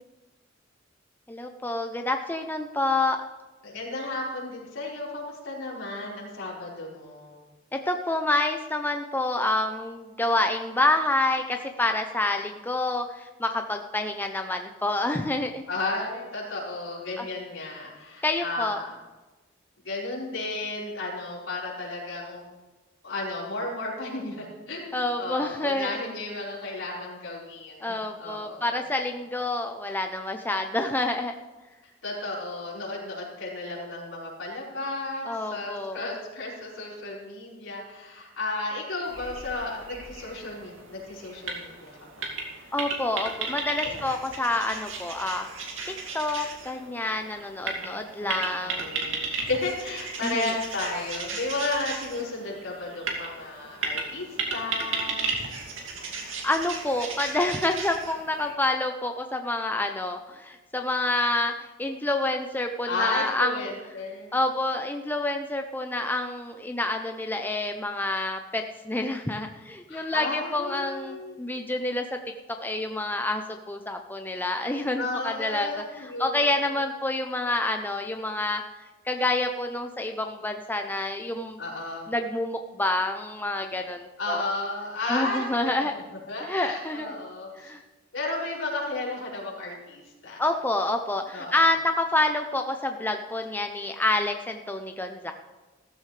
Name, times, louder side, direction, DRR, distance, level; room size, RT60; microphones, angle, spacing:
voice 1, 1.3-3.2 7.7-15.6 17.2-17.3 18.2-18.8 24.9-26.0 27.8-31.3 35.3-36.0 42.7-45.5 45.9-48.9 50.2-50.5 56.2-63.7 64.3-72.2 72.6-78.6 79.0-81.6 82.1-84.4 85.1-85.9 86.4-87.2 87.6-87.8 90.4-95.3, left 2 dB, 10° left, 5 dB, 0.6 m, -28 dB
voice 2, 3.6-7.4 15.7-18.9 19.8-22.4 23.0-28.8 32.0-42.7 43.8-44.1 47.7-55.6 62.9-64.3 69.9-71.4 74.9-76.8 81.6-82.1 84.2-85.5 85.8-85.9 86.3-87.7 88.1-90.4 91.3-91.7, left 2 dB, 85° left, -5 dB, 4.6 m, -33 dB
sound 1, 39.0-58.5, right 4 dB, 90° right, 2.4 m, -35 dB
15.0 x 14.0 x 3.3 m, 1.2 s
head